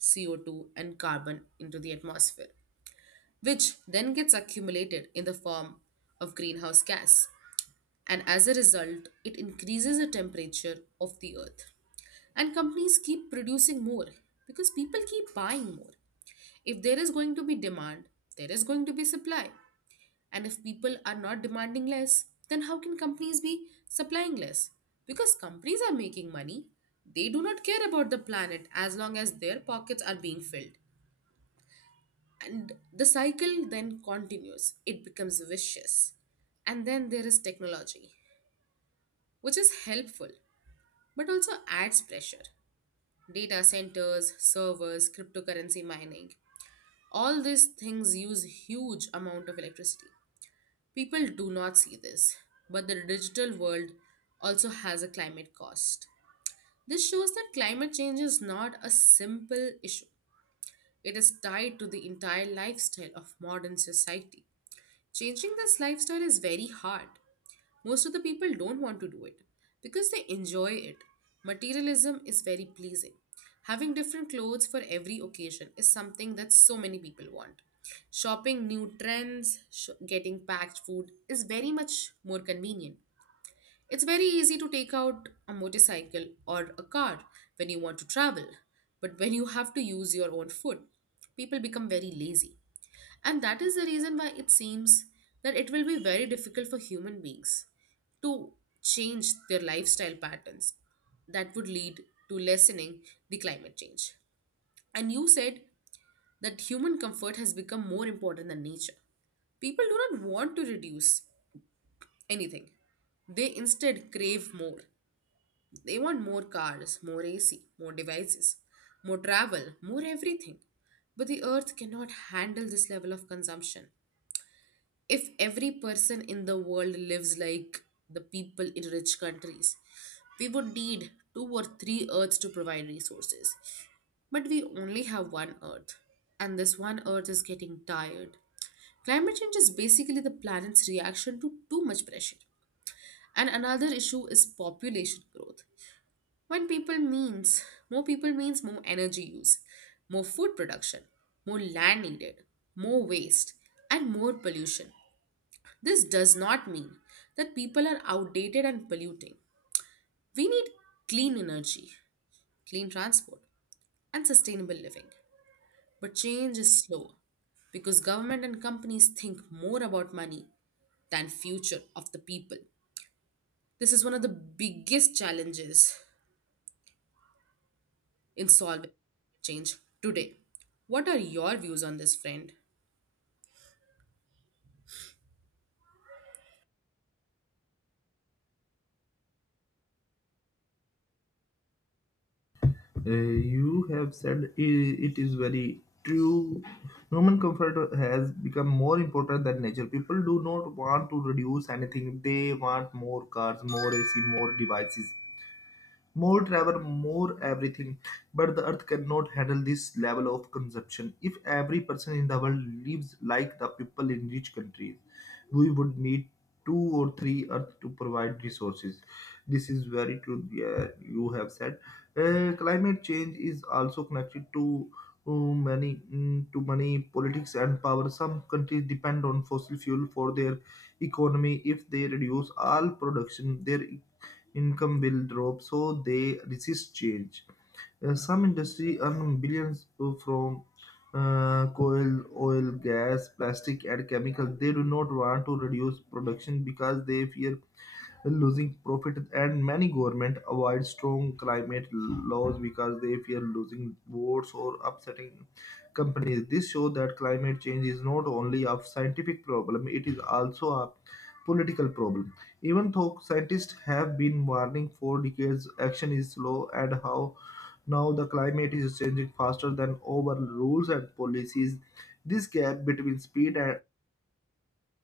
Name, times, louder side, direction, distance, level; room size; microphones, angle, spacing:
voice 1, 0.0-2.5 3.4-5.8 6.2-7.5 8.1-11.5 12.1-14.2 14.6-15.9 16.4-18.0 18.4-19.6 20.3-22.2 22.5-24.7 25.1-26.6 27.1-30.7 32.4-36.1 36.7-38.1 39.4-40.3 41.2-42.4 43.3-46.3 46.6-46.7 47.1-50.0 51.0-52.4 52.7-53.9 54.4-56.0 56.9-60.0 61.0-64.3 65.1-67.2 67.8-69.3 69.9-70.9 71.4-73.1 73.6-77.5 77.8-83.0 83.9-88.6 89.0-90.8 91.4-92.5 92.9-95.0 95.4-97.6 98.2-98.5 98.8-100.7 101.3-102.0 102.3-104.1 104.9-105.6 106.4-108.9 109.6-111.2 112.3-112.7 113.3-114.8 115.8-118.5 119.0-120.6 121.2-123.9 125.1-127.7 128.1-133.9 134.3-136.0 136.4-138.3 138.6-142.3 142.9-145.5 145.8-145.9 146.5-151.0 151.5-152.3 152.8-153.4 153.9-154.9 155.6-159.3 159.7-159.9 160.4-160.8 161.1-162.0 162.7-163.4 164.1-165.1 166.0-167.1 167.7-170.5 171.1-172.6 173.8-176.0 178.4-178.9 179.4-179.8 180.0-180.4 180.9-182.5 184.9-185.1 186.1-186.4, right 8 dB, 60° right, 0.5 m, -30 dB
voice 2, 192.6-195.8 196.0-205.9 206.2-216.2 216.7-237.4 237.7-273.8, left 2 dB, 15° left, 0.3 m, -29 dB
5.5 x 3.9 x 2.4 m
head